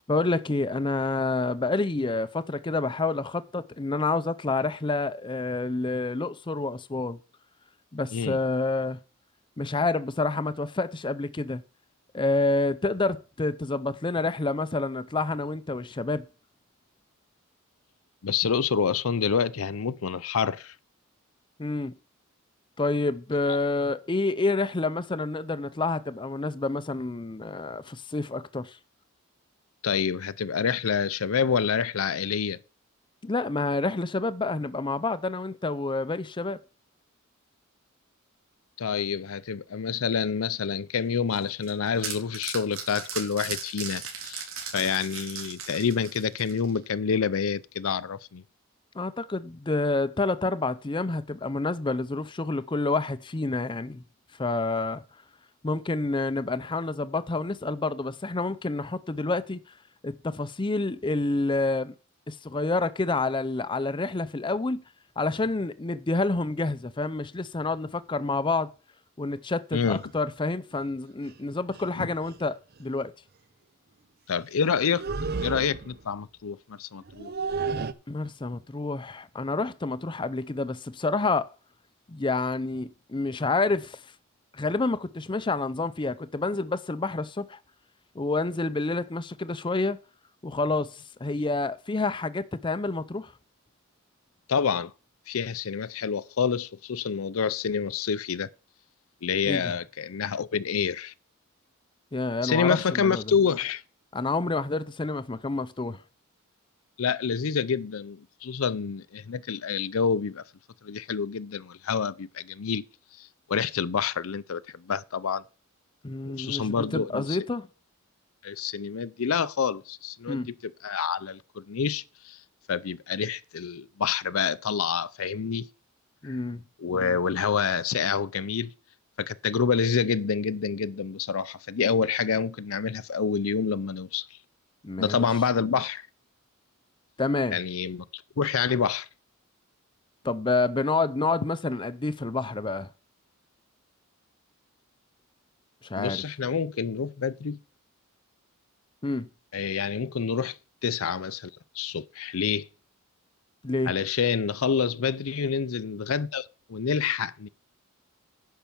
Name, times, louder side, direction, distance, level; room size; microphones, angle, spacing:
voice 1, 0.1-7.2 7.9-9.0 9.6-11.6 12.1-16.2 21.6-21.9 22.8-28.8 33.2-36.6 48.9-54.0 54.4-55.0 55.6-59.6 60.0-61.9 62.3-64.8 65.2-68.7 69.2-73.1 78.1-81.5 82.1-84.0 84.5-87.6 88.2-90.0 90.4-93.3 99.4-99.7 102.1-103.3 104.1-106.0 116.0-117.7 120.3-120.5 126.2-126.6 134.8-135.3 137.2-137.6 140.2-142.9 145.8-146.2 149.0-149.3 153.6-153.9, left 3 dB, 20° left, 0.5 m, -28 dB
voice 2, 18.2-20.7 29.8-32.6 38.8-44.5 44.7-48.4 69.7-70.0 72.0-72.1 74.3-75.0 75.4-77.3 94.5-94.9 95.3-98.5 99.2-101.1 102.4-103.8 107.0-110.4 110.8-112.8 113.5-115.4 116.4-117.4 118.4-120.5 120.8-122.4 122.7-125.7 126.2-126.4 126.8-128.7 129.2-134.3 135.0-136.1 137.5-139.1 146.0-147.6 149.5-150.6 150.8-151.5 151.8-152.7 153.9-157.5, left 6 dB, 75° left, 0.5 m, -27 dB
sound 1, 41.3-46.8, right 6 dB, 65° right, 4.1 m, -37 dB
sound 2, 69.9-70.1 71.3-71.4 71.8-71.9 72.2-72.4 74.8-76.1 77.0-77.9, right 4 dB, 45° right, 0.7 m, -32 dB
10.5 x 5.6 x 7.0 m
head